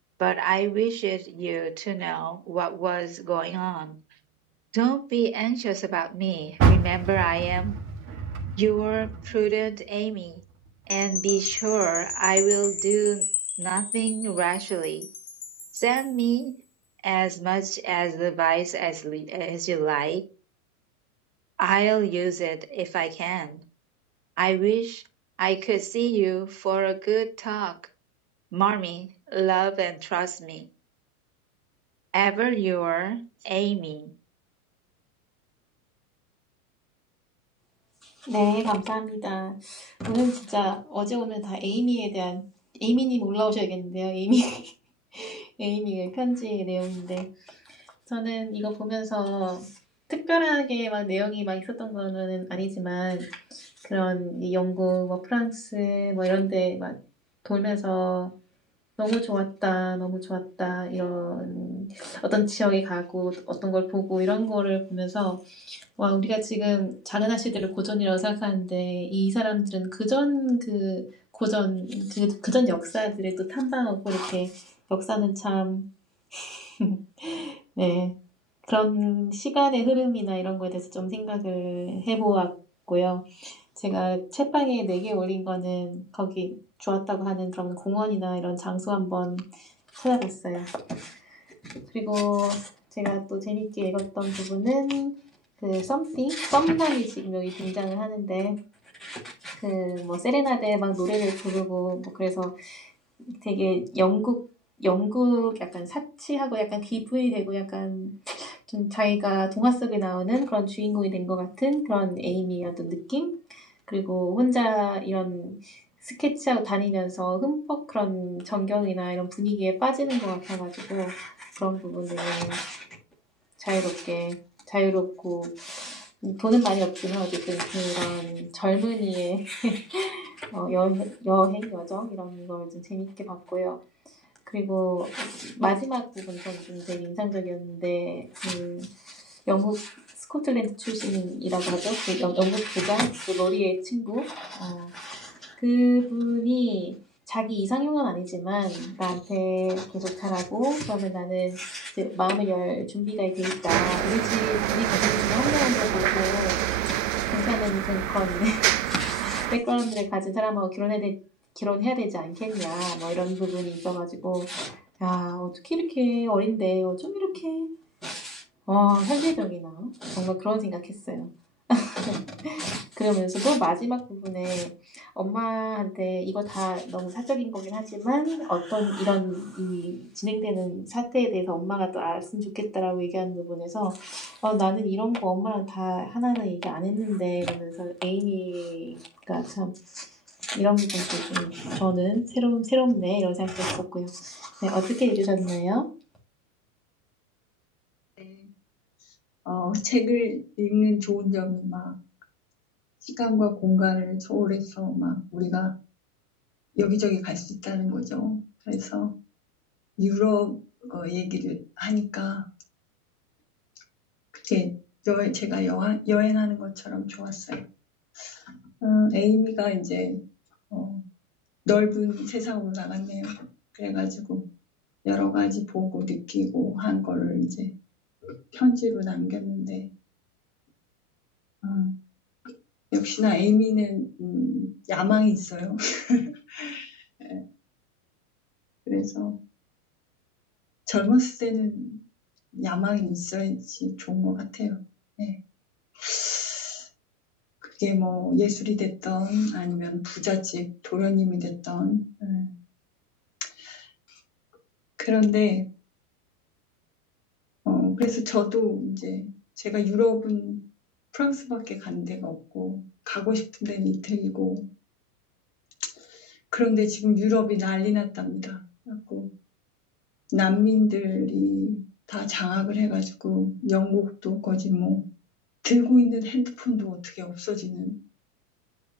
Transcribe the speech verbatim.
but I wished you to know what was going on. Don't be anxious about me. Remember, I am your prudent Amy, and be sure I will do nothing rashly. Send me as much as advice as, as you like. I'll use it if I can. I wish I could see you for a good talk. Marmee, love and trust me. Ever your Amy. 네, 감사합니다. 오늘 진짜 어제 오늘 다 에이미에 대한 에이미님 올라오셔야겠는데요. 에이미 에이미의 편지의 내용인데 저는 이거 보면서 특별하게 막 내용이 막 있었던 거는 아니지만 그런 영국, 뭐 프랑스 뭐 이런데 막 돌면서 너무 좋았다, 너무 좋았다 이런 어떤 지역에 가고 어떤 걸 보고 이런 거를 보면서 와 우리가 지금 작은 아씨들을 고전이라고 생각하는데 이 사람들은 그전 그 고전 그 그전 역사들을 또 탐방하고 이렇게 역사는 참 네. 그런 시간의 흐름이나 이런 거에 대해서 좀 생각을 해보았고요. 제가 책방에 네 개 올린 거는 거기 좋았다고 하는 그런 공원이나 이런 장소 한번 찾아봤어요. 그리고 제가 또 재밌게 읽었던 부분은 그 something, 썸남이 지금 여기 등장을 하는데 그 뭐 세레나데 막 노래를 부르고 뭐 그래서 되게 영국 영국 약간 사치하고 약간 기분이 되고 약간 좀 자기가 동화 속에 나오는 그런 주인공이 된 것 같은 그런 에이미의 어떤 느낌 그리고 혼자 이런 스케치하고 다니면서 흠뻑 그런 전경이나 이런 분위기에 빠지는 것 같아가지고 그런 부분들은 자유롭게 자유롭고 돈은 많이 없지만 어쨌든 그런 젊은이의 어, 여행, 여행 여정 이런 걸 좀 재밌게 봤고요. 그리고 마지막 부분 전 좀 되게 인상적이었는데 그 영국 스코틀랜드 출신이라고 하죠. 그 영, 영국 부장 그 로리의 친구 어, 그분이 자기 이상형은 아니지만 나한테 계속 잘하고 그러면 나는 이제 마음을 열 준비가 돼 있다. 우리 집 우리 가족 중에 한 명한테 보고 괜찮은 그런 백그라운드를 가진 사람하고 결혼해야, 되, 결혼해야 되지 않겠냐 뭐 이런 부분이 있어가지고 야 어떻게 이렇게 어린데 어쩜 이렇게 와 현실적이나 정말 그런 생각했어요. 그러면서도 마지막 부분에 엄마한테 이거 다 너무 사적인 거긴 하지만 어떤 이런 이 진행되는 사태에 대해서 엄마가 또 알았으면 좋겠다라고 얘기하는 부분에서 어, 나는 이런 거 엄마랑 다 하나는 얘기 안 했는데 이러면서 에이미가 참 이런 부분도 좀 저는 새로운 새롭네 이런 생각도 했었고요. 네, 어떻게 읽으셨나요? 네, 어, 책을 읽는 좋은 점이 막 시간과 공간을 초월해서 막 우리가 여기저기 갈 수 있다는 거죠. 그래서 유럽 어, 얘기를 하니까 그때 여, 제가 여행, 여행하는 것처럼 좋았어요. 어, 에이미가 이제 어, 넓은 세상으로 나갔네요. 그래가지고 여러 가지 보고 느끼고 한 거를 이제 편지로 남겼는데 어, 역시나 에이미는 음, 야망이 있어요. 네. 그래서 젊었을 때는 야망이 있어야지 좋은 것 같아요. 네. 그게 뭐 예술이 됐던 아니면 부잣집 도련님이 됐던 네. 그런데 어, 그래서 저도 이제 제가 유럽은 프랑스밖에 간 데가 없고 가고 싶은 데는 이태리고 그런데 지금 유럽이 난리 났답니다. 그래서 난민들이 다 장악을 해가지고 영국도 거지 뭐 들고 있는 핸드폰도 어떻게 없어지는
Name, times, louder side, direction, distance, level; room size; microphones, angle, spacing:
voice 1, 0.2-4.0 4.7-7.7 8.6-10.4 10.9-13.2 13.6-15.1 15.7-16.6 17.0-20.2 21.6-23.6 24.4-25.0 25.4-27.7 28.5-30.7 32.1-34.1, right 11 dB, 85° right, 1.3 m, -26 dB
Car, 6.5-9.8 10.2-11.6 12.1-12.2 12.8-12.9, right 4 dB, 25° right, 1.4 m, -26 dB
sound 1, 10.9-16.2, left 7 dB, 80° left, 2.5 m, -31 dB
voice 2, 38.2-42.4 42.8-44.7 45.1-47.8 48.1-49.7 50.1-56.9 57.4-58.3 59.0-71.0 71.3-75.8 76.3-78.1 78.7-82.5 82.9-92.7 93.0-95.2 95.6-98.6 99.0-102.9 103.3-104.4 104.8-115.8 116.1-122.9 123.6-124.4 124.7-133.8 134.5-140.0 140.3-147.0 147.3-161.1 161.6-167.7 168.0-171.3 171.7-190.1 190.4-195.9, equal, ahead, 1.7 m, -27 dB
sound 2, 153.7-159.6, right 14 dB, 55° right, 0.7 m, -26 dB
voice 3, 198.2-198.5 199.5-202.0 203.0-205.7 206.8-208.4 208.7-209.1 210.0-210.6 210.9-212.4 214.4-214.7 215.0-217.6 218.2-218.4 218.8-220.2 220.7-221.0 221.7-223.4 223.8-224.4 225.0-227.7 228.2-229.9 231.6-231.9 232.9-237.4 238.9-239.3 240.9-242.0 242.5-244.8 245.2-245.4 246.0-246.9 247.6-252.5 253.4-253.9 255.0-255.6 257.7-259.3 259.6-260.6 261.1-264.7 265.8-269.3 270.3-271.8 272.1-275.0 275.6-278.0, left 5 dB, 50° left, 2.4 m, -25 dB
9.6 x 5.0 x 2.6 m
supercardioid pair, 145°, 45 cm